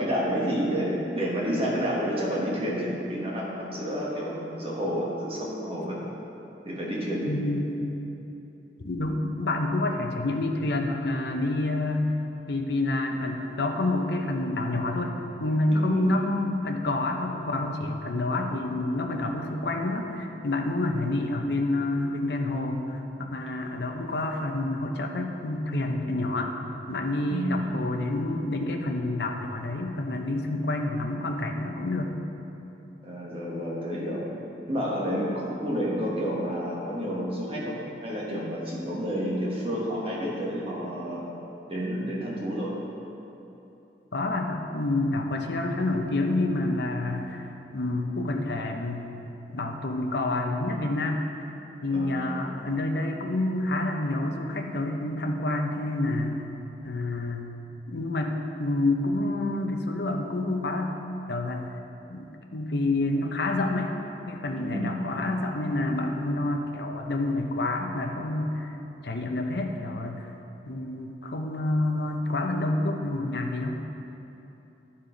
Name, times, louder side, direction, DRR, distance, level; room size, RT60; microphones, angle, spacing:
voice 1, 0.0-6.0 6.6-7.3 15.7-16.4 27.3-27.7 33.0-34.3 34.7-37.8 38.0-41.3 41.7-42.7 51.9-52.5 64.5-65.1, equal, 35° right, -5 dB, 1.3 m, -30 dB
voice 2, 7.2-7.9 8.8-12.1 12.5-26.5 26.9-32.1 44.1-49.1 49.5-51.2 51.8-56.4 56.8-57.5 57.9-61.0 61.3-61.7 62.1-64.0 64.3-68.7 69.0-70.3 70.7-73.8, left 2 dB, 65° left, 3 dB, 0.7 m, -28 dB
12.5 x 4.3 x 5.0 m, 3.0 s
head